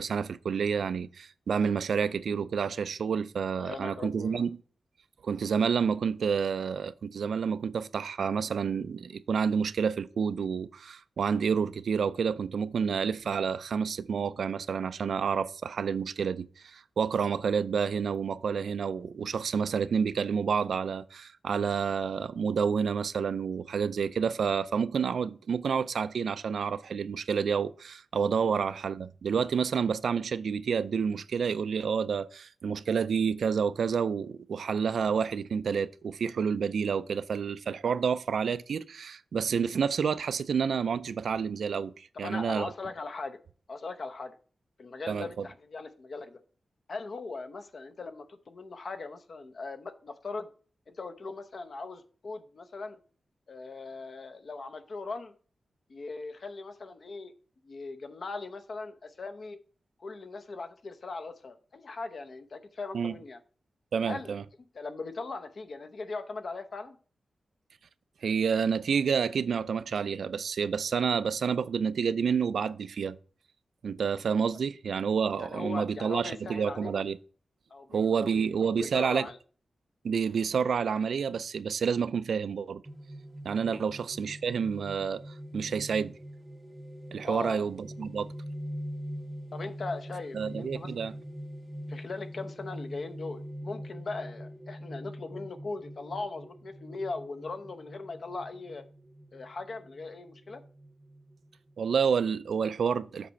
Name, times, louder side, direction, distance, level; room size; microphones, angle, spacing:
voice 1, 0.0-4.6 5.2-42.7 45.1-45.5 62.9-63.1 63.9-64.4 68.2-73.2 73.8-77.2 77.9-79.3 80.0-82.8 83.4-85.2 85.5-86.1 87.1-88.3 90.3-91.1 101.8-103.3, right 6 dB, 85° right, 0.4 m, -29 dB
voice 2, 3.5-4.4 28.4-28.5 42.1-43.4 43.7-44.4 44.8-46.4 46.9-50.5 51.0-53.0 53.5-55.3 55.9-57.3 57.6-59.6 60.0-63.4 64.1-64.4 64.7-67.0 75.4-76.9 77.7-79.4 83.7-83.8 87.3-87.6 89.5-91.1 91.9-98.8 99.3-100.6, left 3 dB, 55° left, 0.8 m, -39 dB
sound 1, 82.8-102.0, equal, 15° right, 0.6 m, -43 dB
7.4 x 4.2 x 5.7 m
wide cardioid pair, 120°, 0 cm